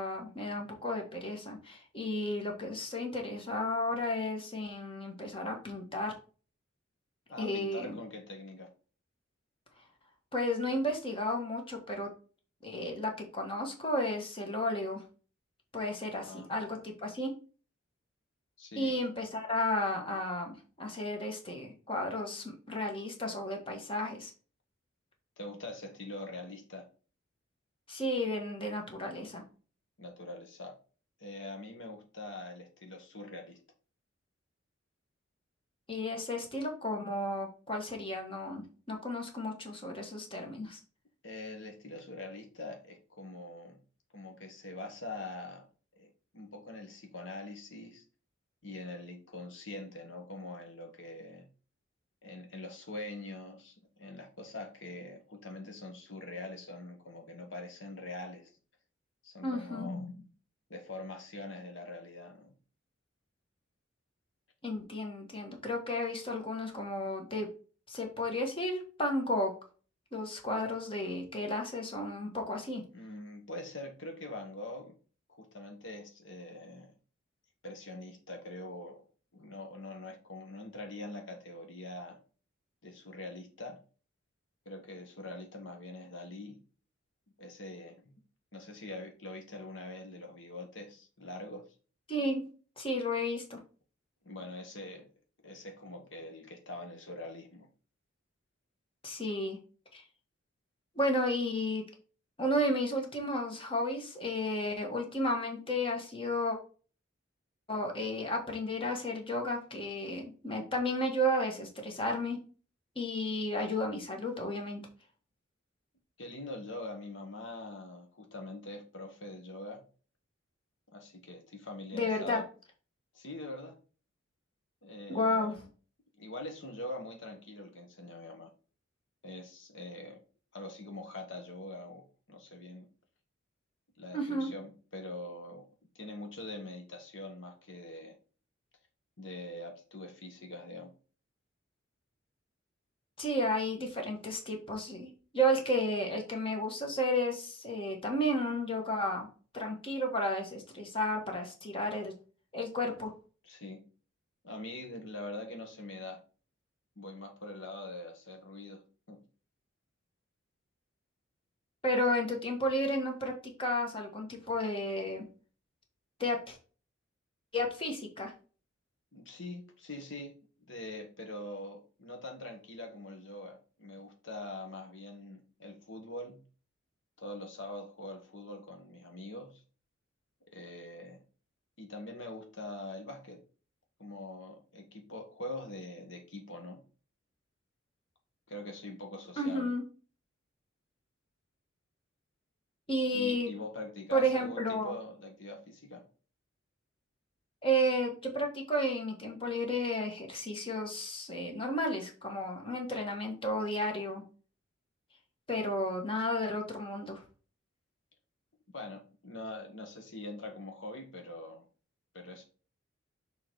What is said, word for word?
me da un poco de pereza. Y lo que estoy interesada ahora es en empezar a pintar. Ah, ¿pintar Eh, con qué técnica? pues no he investigado mucho, pero eh, la que conozco es el óleo. Puede ser así, Ah, algo tipo así. Y sí. empezar a, a hacer este, cuadros realistas o de paisajes. ¿Te gusta ese estilo realista, Sí, de, de naturaleza. naturaleza? Eh, a mí me gusta el estilo surrealista. Y ese estilo, como, ¿cuál sería? No, no conozco mucho sobre esos términos. El estilo surrealista es como, como que se basa eh, un poco en el psicoanálisis y en el inconsciente, ¿no? Como en lo que, en, en los sueños, en las cosas que justamente son surreales, son como que no parecen reales, son Ujú. como deformaciones de la realidad, ¿no? Entiendo, entiendo. Creo que he visto algunos como de, se podría decir Van Gogh. Los cuadros de que él hace son un poco así. Mm, puede ser, creo que Van Gogh justamente es eh, impresionista, creo, no, no, no es como, no entraría en la categoría de surrealista, creo que surrealista más bien es Dalí, ese, no sé si lo viste alguna vez, el de los bigotes largos. Sí, sí, lo he visto. Bueno, ese, ese es como que el que estaba en el surrealismo. Sí. Bueno, y uno de mis últimos hobbies eh, últimamente ha sido eh, aprender a hacer yoga, que me- también me ayuda a desestresarme y ayuda a mi salud, obviamente. Qué lindo el yoga, mi mamá justamente es profe de yoga, así que estoy De verdad, familiarizado. Sí, de verdad. wow. Eh, igual es un yoga muy tranquilo el que enseña mi mamá. Es eh, algo así como Hatha Yoga, o no sé bien la descripción, pero tiene mucho de meditación más que de, de aptitudes físicas, digamos. Sí, hay diferentes tipos, sí. Yo el que, el que me gusta hacer es eh, también un yoga tranquilo para desestresar, para estirar el, el cuerpo. Sí, a mí la verdad que no se me da. Voy más por el lado de hacer ruido. Pero en tu tiempo libre no practicas algún tipo de, de actividad física. Sí, sí, sí, de, pero no tan tranquila como el yoga. Me gusta más bien el fútbol. Todos los sábados juego al fútbol con mis amigos. Eh, y también me gusta el básquet, como equipo, juegos de, de equipo, ¿no? Creo que soy un poco sociable. Ujú. ¿Y, y Y, vos por practicás algún ejemplo, tipo de actividad física? eh, yo practico en mi tiempo libre ejercicios eh, normales, como un entrenamiento diario, pero nada del otro mundo. Bueno, no, no sé si entra como hobby, pero, pero es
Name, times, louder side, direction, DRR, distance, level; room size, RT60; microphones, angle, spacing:
voice 1, 0.0-6.1 7.4-8.0 10.3-12.1 12.6-15.0 15.7-17.3 18.8-24.3 27.9-29.4 35.9-40.8 59.4-59.9 64.6-67.5 67.9-69.5 70.1-72.8 92.1-92.4 92.8-93.6 99.0-99.6 99.9-100.0 100.9-101.8 102.4-106.6 107.7-112.4 112.9-114.9 121.9-122.4 125.1-125.5 134.1-134.5 143.2-149.3 149.5-152.1 152.5-153.1 161.8-165.2 166.2-166.6 167.5-168.3 189.4-189.8 192.9-193.5 194.1-194.9 197.6-204.2 205.5-207.2, left 1 dB, 30° left, 2 dB, 1.6 m, -33 dB
voice 2, 7.3-8.7 16.2-16.5 18.6-19.0 25.4-26.9 30.0-30.7 31.2-33.6 41.2-43.8 44.1-45.7 45.9-48.0 48.6-51.5 52.2-58.5 59.2-60.3 60.7-62.5 72.9-74.9 75.3-76.9 77.6-79.0 79.3-82.2 82.8-83.8 84.6-86.6 87.4-88.0 88.5-91.7 94.2-95.1 95.4-97.7 116.2-119.8 120.9-122.5 123.1-123.8 124.8-125.7 126.2-128.5 129.2-130.2 130.5-132.9 134.0-135.6 135.9-138.1 139.2-140.9 153.4-153.8 154.4-156.2 157.0-158.8 159.1-159.2 169.1-170.3 170.7-176.4 177.2-179.6 180.5-181.2 181.8-183.4 184.0-186.8 188.5-189.7 193.1-196.0 208.7-211.7 212.1-212.4, left 2 dB, 75° left, 4 dB, 1.2 m, -44 dB
6.4 x 3.9 x 4.5 m, 0.37 s
head